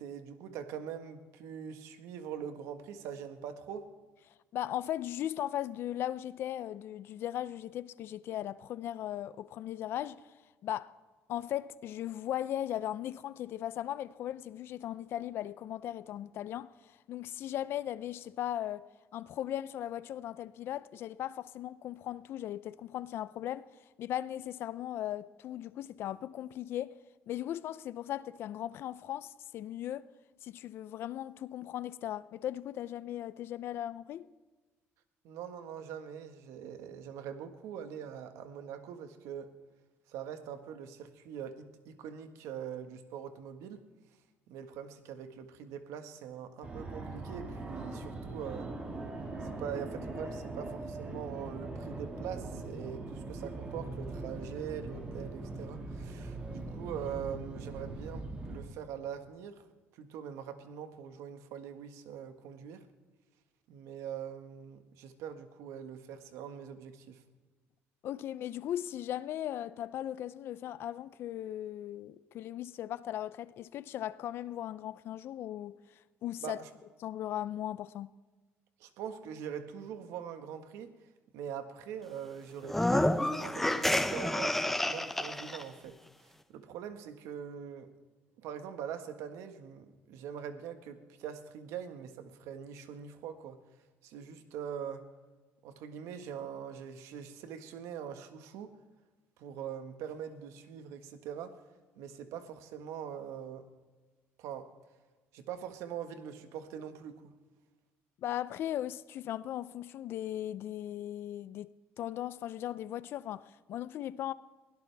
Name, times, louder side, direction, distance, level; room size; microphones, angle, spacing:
voice 1, 0.0-3.9 35.2-39.5 40.1-43.9 44.5-48.7 49.4-59.7 59.9-62.9 63.7-67.2 76.4-76.7 78.8-80.9 81.3-87.9 88.4-93.6 94.0-95.1 95.6-98.8 99.4-101.6 102.0-103.7 104.4-104.7 105.3-107.3, right 8 dB, 85° right, 1.5 m, -43 dB
voice 2, 4.5-10.2 10.6-10.9 11.3-18.9 19.1-23.7 24.0-26.9 27.3-30.1 30.4-34.2 68.0-75.8 76.2-76.6 77.0-78.1 108.2-114.3, left 12 dB, 55° left, 0.5 m, -38 dB
Fixed-wing aircraft airplane, 46.6-58.6, right 2 dB, 25° right, 2.1 m, -41 dB
sound 1, 82.6-85.6, left 1 dB, 5° left, 0.6 m, -29 dB
22.5 x 17.0 x 3.4 m
cardioid pair, 165°, 5 cm